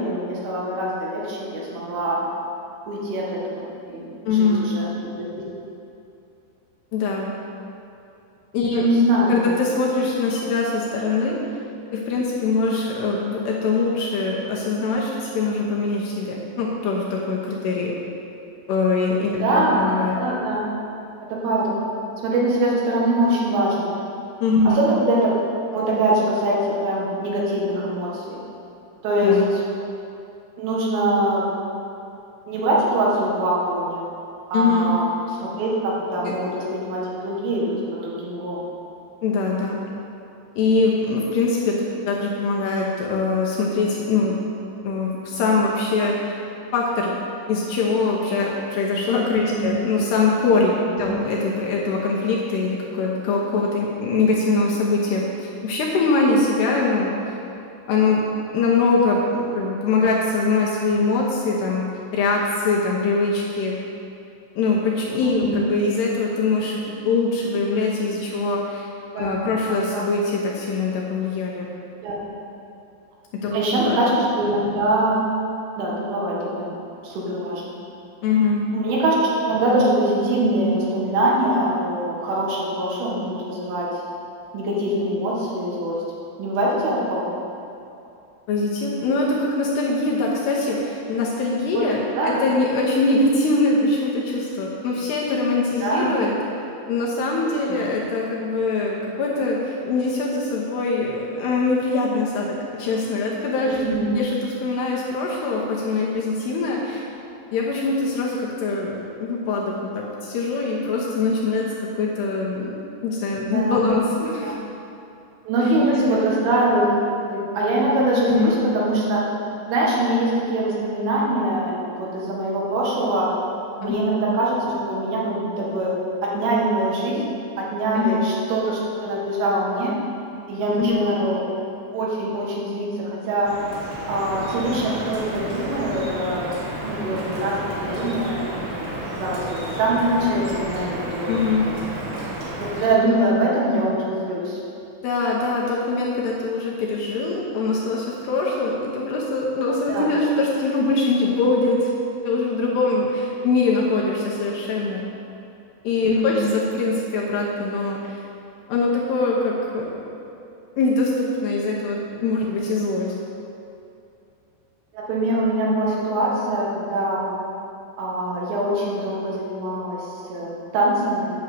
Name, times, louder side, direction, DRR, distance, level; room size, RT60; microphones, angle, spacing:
voice 1, 0.0-2.3 2.9-5.4 8.7-9.4 19.4-19.8 20.2-20.6 21.3-21.8 22.2-23.9 24.7-25.3 25.7-28.4 29.0-29.6 30.6-31.4 32.5-34.0 34.5-35.0 35.4-38.6 49.5-49.7 50.9-51.1 65.2-65.6 69.1-69.3 69.7-70.0 72.0-72.2 73.5-75.3 75.8-76.8 77.0-77.8 78.7-84.0 84.5-86.0 86.4-87.3 91.8-91.9 92.2-92.4 95.8-96.1 97.6-97.8 103.7-104.1 113.5-114.0 114.4-114.5 115.4-116.9 117.3-119.2 119.7-123.3 123.8-125.9 126.2-127.3 127.6-129.9 130.5-131.4 131.9-133.5 134.1-136.5 136.8-138.9 139.2-141.7 142.6-144.6 149.9-150.1 156.0-156.5 164.9-167.3 168.0-170.0 170.3-171.3, right 1 dB, 80° right, -4 dB, 4.3 m, -23 dB
voice 2, 4.3-4.7 6.9-7.3 8.5-8.9 9.3-11.4 11.9-17.9 18.7-20.2 24.4-24.8 29.2-29.4 34.5-34.9 36.3-36.4 39.2-39.8 40.6-44.4 44.8-46.4 46.7-47.1 47.5-57.3 57.9-58.2 58.5-61.9 62.1-63.8 64.6-68.9 69.2-71.7 73.3-74.0 78.2-78.7 88.5-96.4 96.9-103.8 104.1-107.1 107.5-112.8 113.0-114.6 115.9-116.2 118.3-118.6 123.8-124.0 127.9-128.2 130.8-131.0 141.3-141.7 143.0-143.2 145.0-151.9 152.2-155.1 155.8-158.2 158.7-159.9 160.8-163.1, left 3 dB, 75° left, -3 dB, 2.7 m, -23 dB
Drip, 133.4-142.8, right 1 dB, 65° right, 2.7 m, -31 dB
9.5 x 6.3 x 7.9 m, 2.7 s
omnidirectional pair, 5.6 m